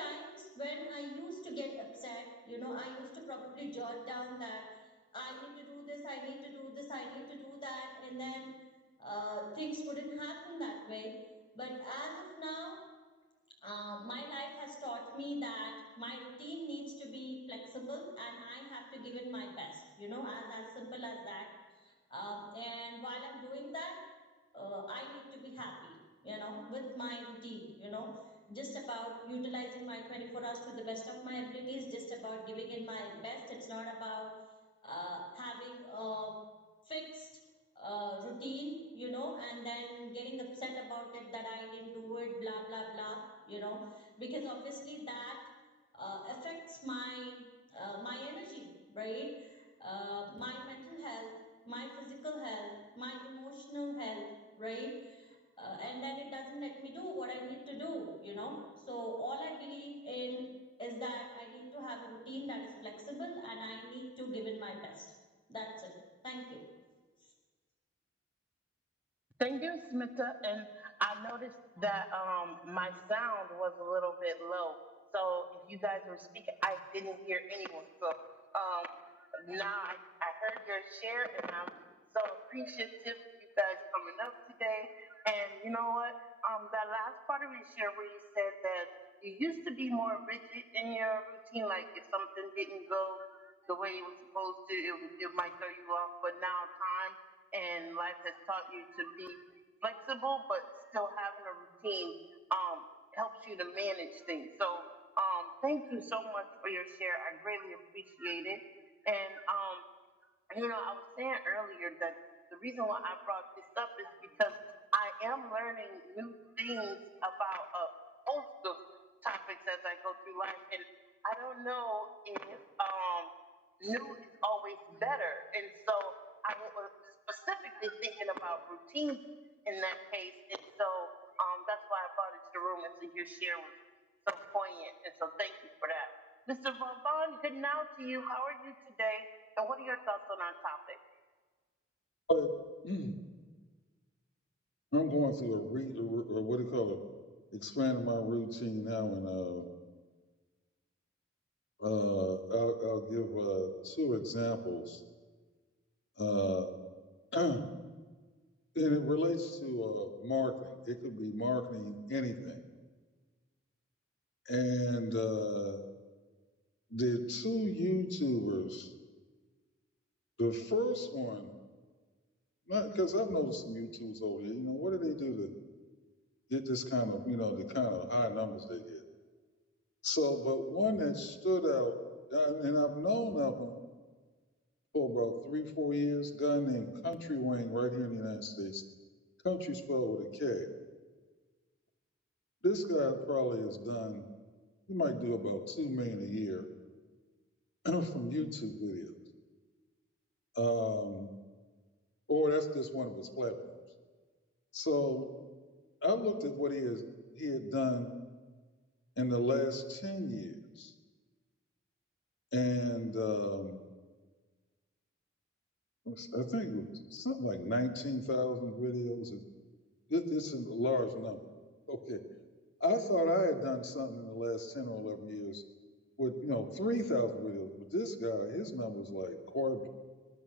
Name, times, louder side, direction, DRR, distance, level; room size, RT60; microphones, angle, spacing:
voice 1, 0.0-4.6 5.1-8.5 9.0-11.1 11.5-12.8 13.6-21.5 21.8-24.0 24.5-26.0 26.2-28.1 28.5-34.3 34.8-36.3 36.9-37.3 37.8-45.4 45.9-51.3 51.7-54.2 54.6-60.5 60.8-65.1 65.5-65.9 66.2-66.6, equal, 25° left, 1 dB, 7.6 m, -43 dB
voice 2, 69.4-74.8 75.1-78.3 78.5-81.8 82.1-83.2 83.6-84.3 84.6-88.9 89.2-91.9 92.1-97.2 97.5-99.4 99.8-102.2 102.5-102.8 103.1-104.8 105.2-108.6 109.0-109.8 110.5-112.2 112.5-114.6 114.9-117.9 118.3-118.8 119.2-120.9 121.2-123.3 123.8-126.1 126.4-126.9 127.3-129.2 129.7-131.1 131.4-133.7 134.3-135.6 135.8-136.1 136.5-139.3 139.6-141.0, right 2 dB, 10° right, 3 dB, 1.9 m, -38 dB
voice 3, 144.9-147.0 147.5-149.7 151.8-155.0 156.2-156.7 157.3-157.6 158.7-162.6 164.5-165.8 166.9-168.9 170.4-171.5 172.7-175.5 176.5-179.0 180.0-181.9 182.3-183.8 184.9-188.8 189.4-190.7 192.6-194.3 194.9-196.7 197.8-199.1 200.6-201.3 202.3-203.5 204.7-205.3 206.0-207.0 207.3-208.1 209.2-210.9 212.5-213.8 216.1-219.4 220.1-221.4 221.9-222.2 222.8-225.6 226.2-229.9, left 1 dB, 65° left, 6 dB, 2.6 m, -33 dB
25.5 x 20.0 x 8.3 m, 1.4 s
head